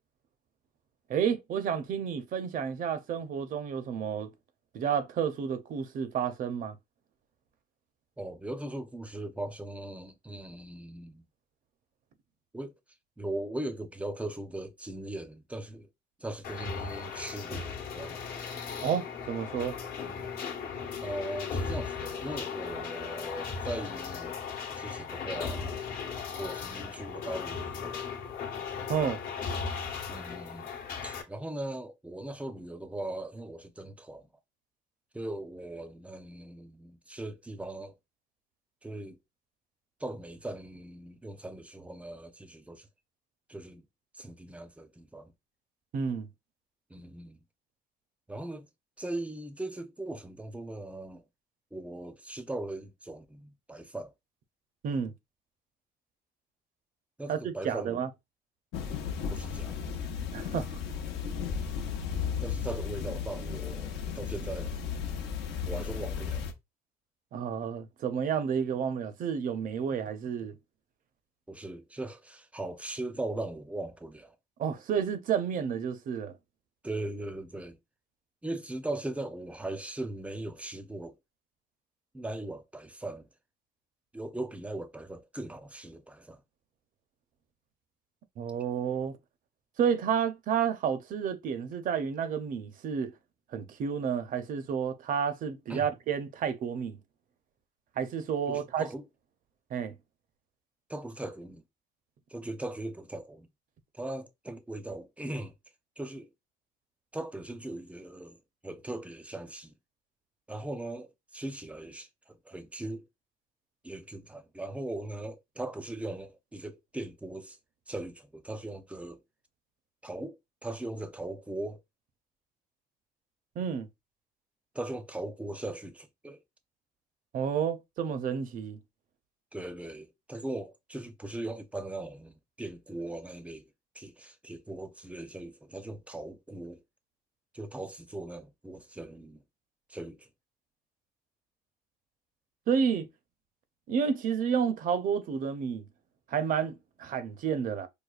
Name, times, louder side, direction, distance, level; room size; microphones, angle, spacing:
voice 1, 1.1-4.3 4.7-6.8 18.8-19.8 28.9-29.2 45.9-46.3 54.8-55.1 57.3-58.1 60.3-60.7 67.3-70.6 74.6-76.3 88.4-89.1 89.8-93.1 93.5-97.0 98.0-98.9 99.7-99.9 123.6-123.9 127.3-128.8 142.7-143.1 143.9-145.9 146.3-147.9, right 7 dB, 55° right, 0.6 m, -30 dB
voice 2, 8.2-11.2 12.5-12.7 13.2-15.9 16.2-18.2 21.0-24.4 24.8-26.0 26.4-28.1 30.1-30.7 31.0-34.3 35.1-38.0 38.8-39.2 40.0-42.9 43.5-43.9 44.1-45.3 46.9-47.4 48.3-48.7 49.0-51.2 51.7-54.1 57.2-58.0 59.3-60.0 62.4-64.7 65.7-66.5 71.5-74.3 76.8-77.8 78.4-81.2 82.1-83.3 84.1-86.4 95.7-95.9 98.5-99.0 100.9-101.6 102.3-103.5 103.9-105.5 106.0-106.3 107.1-109.7 110.5-113.0 113.8-117.6 117.9-119.2 120.0-121.8 124.7-126.4 129.5-133.6 133.9-136.8 137.5-139.4 139.9-140.3, right 1 dB, 10° right, 0.5 m, -39 dB
sound 1, 16.4-31.2, left 6 dB, 60° left, 0.9 m, -37 dB
sound 2, 58.7-66.5, left 6 dB, 85° left, 0.7 m, -34 dB
4.8 x 2.2 x 2.4 m
cardioid pair, 110°, 17 cm